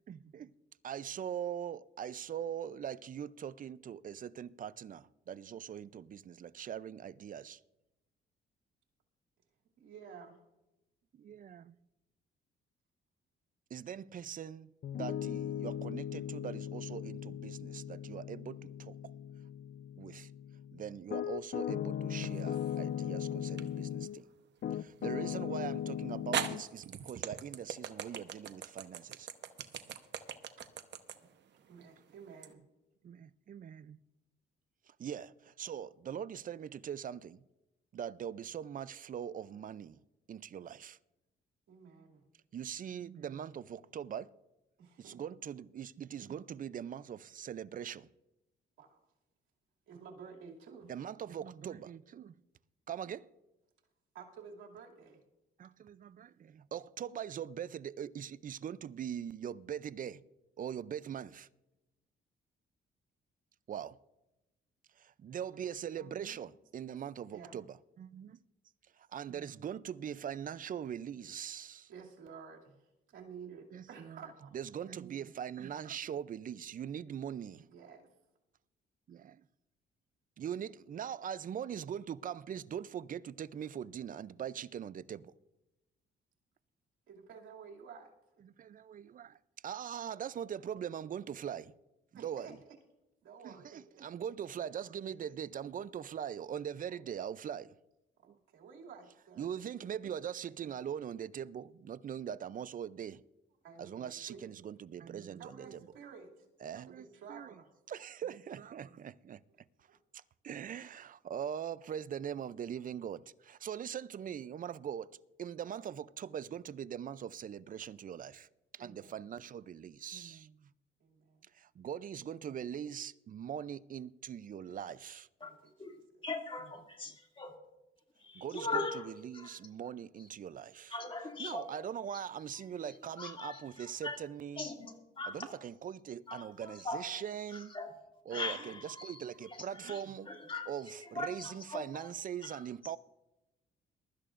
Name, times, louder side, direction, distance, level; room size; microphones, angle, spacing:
voice 1, 0.1-0.5 0.8-7.6 11.1-11.8 13.7-18.9 20.0-20.3 20.7-24.3 24.7-29.3 33.0-34.0 34.9-37.4 37.9-40.0 40.3-41.0 42.5-44.3 45.0-48.1 50.9-52.4 52.9-53.3 55.6-60.2 60.6-61.5 63.7-64.0 65.0-68.4 69.0-71.9 73.7-74.2 74.5-77.7 79.1-79.4 80.4-85.3 88.4-91.7 92.1-92.6 93.4-97.8 98.3-98.4 99.4-103.2 103.8-105.8 106.6-107.6 107.9-109.4 110.1-115.1 115.4-118.5 118.7-120.7 121.5-125.3 128.3-128.8 129.2-130.9 131.4-134.7 135.3-137.7 138.3-140.3 140.7-143.0, right 9 dB, 45° right, 0.5 m, -42 dB
voice 2, 9.8-10.4 31.5-32.6 41.7-42.2 44.8-45.2 48.8-49.0 49.9-50.9 54.1-55.2 66.0-66.4 67.3-67.6 71.9-74.5 77.7-78.1 87.1-88.1 92.1-92.8 93.2-94.1 96.9-97.0 98.2-99.5 103.6-104.4 104.7-104.8 105.4-106.5 106.9-107.7 109.8-110.0 118.8-119.2 121.0-121.4 125.4-126.2 138.3-138.8, right 6 dB, 80° right, 2.6 m, -52 dB
Piano, 14.8-24.2 24.6-26.6, left 10 dB, 50° left, 0.5 m, -38 dB
sound 1, 22.2-22.8 23.6-23.7 25.6-25.7 26.3-32.5, right 9 dB, 60° right, 1.0 m, -39 dB
voice 3, 125.8-127.5 128.2-129.1 129.3-129.6 130.2-130.3 130.9-131.6 132.8-134.2 134.6-135.5 136.3-137.0 137.5-137.9 138.3-142.1 142.4-142.6, left 3 dB, 25° left, 2.5 m, -41 dB
22.5 x 13.0 x 2.5 m
cardioid pair, 90°, 20 cm